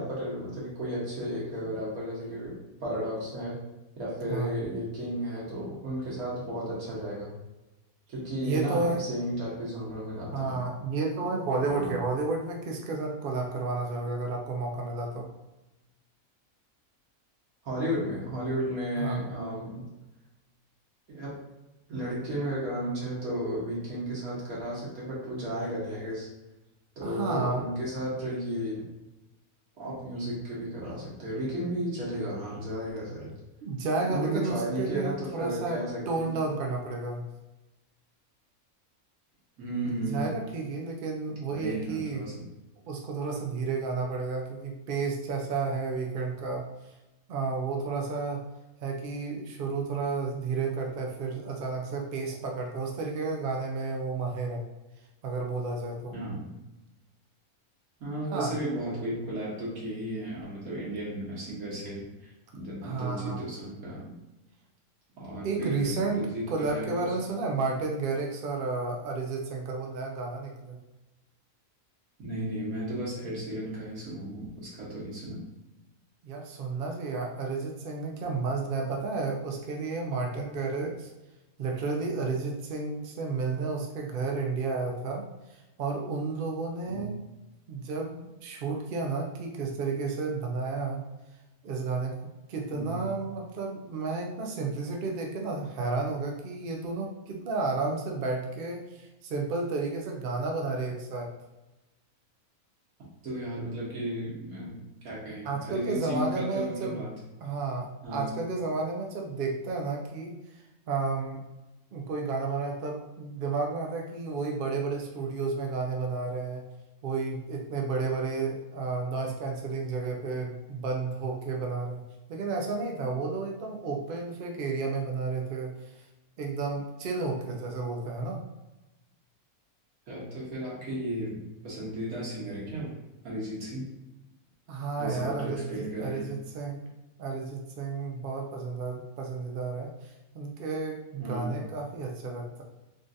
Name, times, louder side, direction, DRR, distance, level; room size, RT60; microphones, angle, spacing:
voice 1, 0.0-3.6 4.0-7.3 8.1-10.6 11.7-12.0 17.6-19.8 21.1-21.4 21.9-26.3 27.0-28.9 29.8-33.3 34.0-36.5 39.6-40.3 41.5-42.4 56.1-56.5 58.0-64.1 65.2-67.1 72.2-75.4 86.9-87.1 92.7-93.0 103.2-104.8 105.0-107.1 108.0-108.3 130.1-132.9 133.2-133.9 135.0-136.3 141.2-141.6, right 1 dB, 75° right, -6 dB, 1.6 m, -34 dB
voice 2, 8.4-9.0 10.3-15.3 19.0-19.3 27.0-27.6 33.6-35.8 36.1-37.3 39.8-42.3 42.9-46.6 47.3-48.4 48.8-54.6 55.2-56.2 58.3-58.5 62.8-63.4 65.4-70.8 76.2-81.1 81.6-87.2 87.7-91.0 91.6-92.1 92.5-101.3 105.4-107.0 107.4-110.4 110.9-111.4 111.9-116.6 117.0-122.0 122.3-126.0 126.4-128.4 134.7-136.8 137.2-142.6, right 4 dB, 60° right, 1 dB, 0.6 m, -32 dB
3.8 x 2.4 x 2.6 m, 1.0 s
omnidirectional pair, 1.5 m